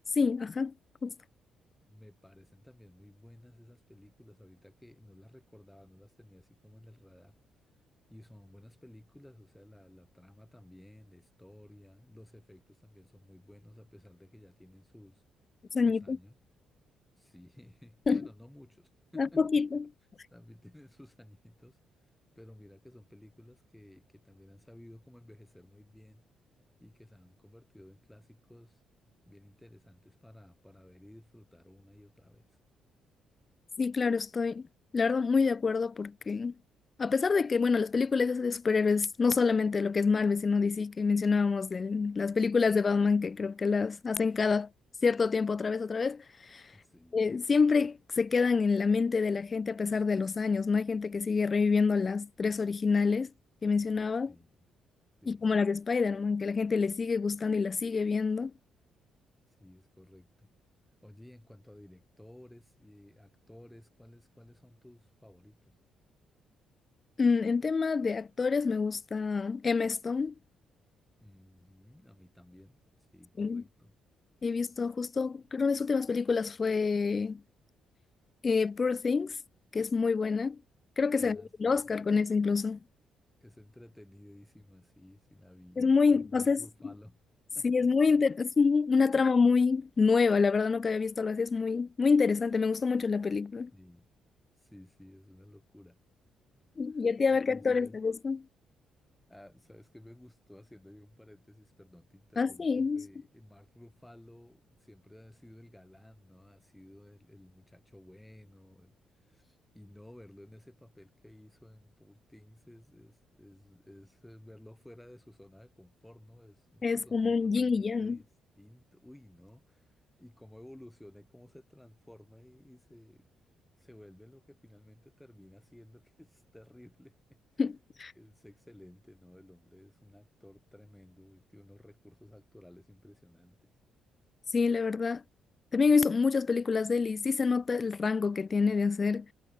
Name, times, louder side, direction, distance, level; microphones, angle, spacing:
voice 1, 0.2-0.7 1.0-1.1 15.7-16.2 18.1-18.2 19.2-19.9 33.8-34.6 34.9-36.5 37.0-44.7 45.0-46.8 47.1-53.3 53.6-54.3 55.3-58.5 67.2-70.3 73.4-73.6 74.4-77.4 78.4-79.4 79.7-80.6 81.0-82.8 85.8-86.6 87.6-93.7 96.8-98.4 102.4-103.1 116.8-118.2 127.6-128.1 134.5-135.2 135.7-139.3, left 5 dB, 35° left, 0.3 m, -27 dB
voice 2, 1.8-7.4 8.1-15.2 15.8-16.4 17.2-19.8 20.3-21.8 22.4-26.3 26.8-28.8 29.2-32.6 46.7-47.2 54.3-54.6 55.2-55.6 59.6-60.5 61.0-65.7 71.2-73.9 81.2-82.1 83.4-85.8 86.1-87.2 87.5-88.1 89.1-89.3 93.7-94.1 94.6-96.0 96.9-98.1 99.3-123.3 123.8-127.6 128.1-133.7, left 1 dB, 5° left, 7.6 m, -55 dB
cardioid pair, 90°, 0 cm